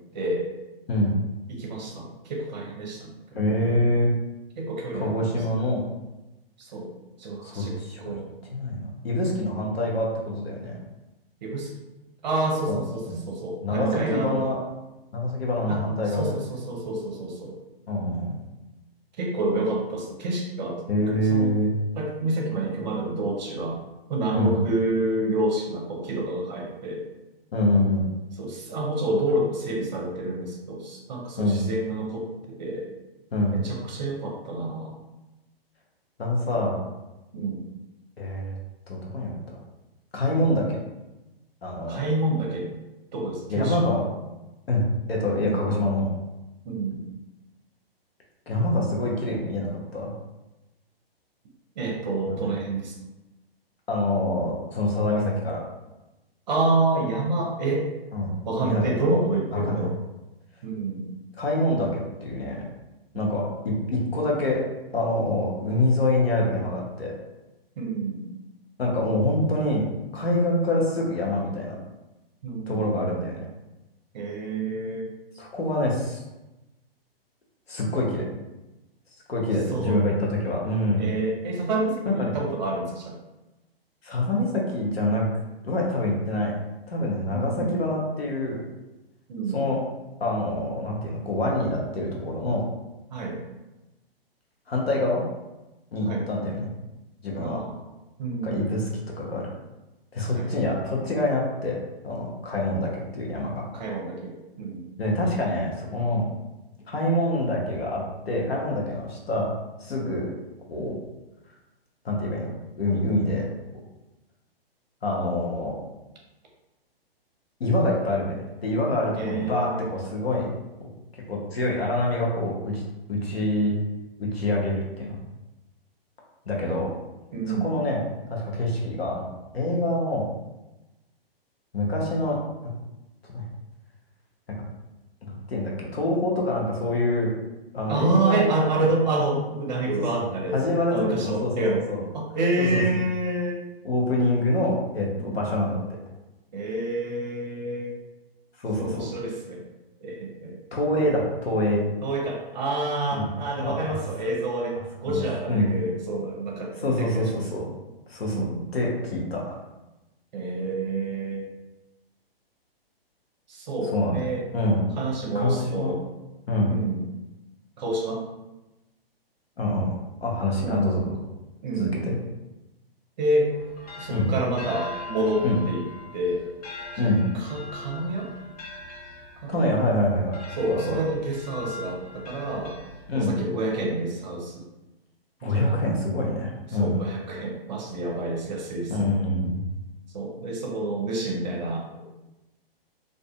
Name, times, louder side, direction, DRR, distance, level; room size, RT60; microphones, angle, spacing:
voice 1, 0.1-0.5 1.5-3.1 4.6-5.2 6.6-6.9 7.2-8.3 11.4-11.7 12.2-14.5 15.7-15.8 16.2-17.6 19.2-20.8 21.1-21.5 21.9-23.8 24.1-27.0 28.4-32.3 32.6-32.9 33.5-35.0 37.3-37.6 41.9-42.7 43.1-43.8 45.4-45.7 46.7-47.1 51.8-53.0 56.5-57.9 58.5-59.9 60.6-61.1 63.1-63.3 67.8-68.3 72.4-72.9 74.1-75.1 79.7-80.0 81.0-83.2 87.3-87.9 89.3-89.7 93.1-93.4 96.0-96.3 97.4-97.8 98.2-98.7 100.3-100.5 103.7-104.9 119.2-119.9 127.3-127.8 137.9-141.8 142.1-143.6 145.2-145.4 146.5-147.9 148.8-149.6 150.0-150.6 152.0-157.4 158.3-158.6 160.3-161.5 163.5-164.4 165.0-166.0 166.7-167.0 167.8-168.2 170.6-170.9 171.6-172.0 173.2-173.5 174.0-175.8 176.1-176.4 177.3-178.3 179.4-179.5 180.6-182.8 183.1-184.6 185.4-185.8 186.8-189.1 190.1-192.1, right 2 dB, 45° right, 0 dB, 0.6 m, -28 dB
voice 2, 3.3-4.1 4.9-5.9 7.4-8.2 8.5-10.7 12.7-12.8 13.1-13.2 13.6-14.6 15.1-16.4 17.9-18.4 20.9-21.7 24.3-24.5 27.5-28.1 31.4-31.6 33.3-33.6 36.2-36.8 38.2-38.6 38.9-39.4 40.1-40.6 41.6-42.0 43.5-44.0 44.7-46.1 48.5-50.1 52.4-52.5 53.9-55.6 58.1-58.3 58.6-58.9 59.5-59.9 61.4-62.6 63.1-64.6 64.9-67.1 68.8-69.9 70.1-71.8 72.7-73.5 75.3-76.2 77.7-78.3 79.3-81.0 82.1-82.4 84.0-86.5 86.9-88.6 89.5-89.8 90.2-92.7 94.7-95.2 95.9-96.7 97.2-97.6 98.4-99.4 100.1-101.8 102.0-103.7 105.0-106.3 106.9-109.5 109.8-110.3 110.7-111.0 112.0-113.5 115.0-115.8 117.6-120.5 120.8-120.9 121.3-122.8 123.1-123.7 124.2-125.2 126.5-126.9 127.5-128.0 128.3-129.2 129.5-130.3 131.7-132.7 133.2-133.4 135.2-137.3 137.7-138.5 138.8-138.9 140.0-140.3 140.5-142.0 142.6-143.0 143.8-145.8 148.6-149.1 150.7-151.8 153.1-153.3 153.6-154.0 155.0-155.7 156.8-157.6 158.1-159.6 163.9-164.2 164.5-164.8 165.3-165.9 166.5-166.7 169.6-171.2 171.8-172.2 174.1-174.3 175.4-175.6 177.0-177.3 179.5-180.4 180.7-181.0 183.1-183.3 185.4-187.0 188.9-189.7, left 1 dB, 80° left, -2 dB, 0.8 m, -26 dB
sound 1, 173.5-183.4, left 2 dB, 40° left, 0.4 m, -41 dB
2.5 x 2.4 x 2.3 m, 1.0 s
figure-of-eight pair, 125°, 30 cm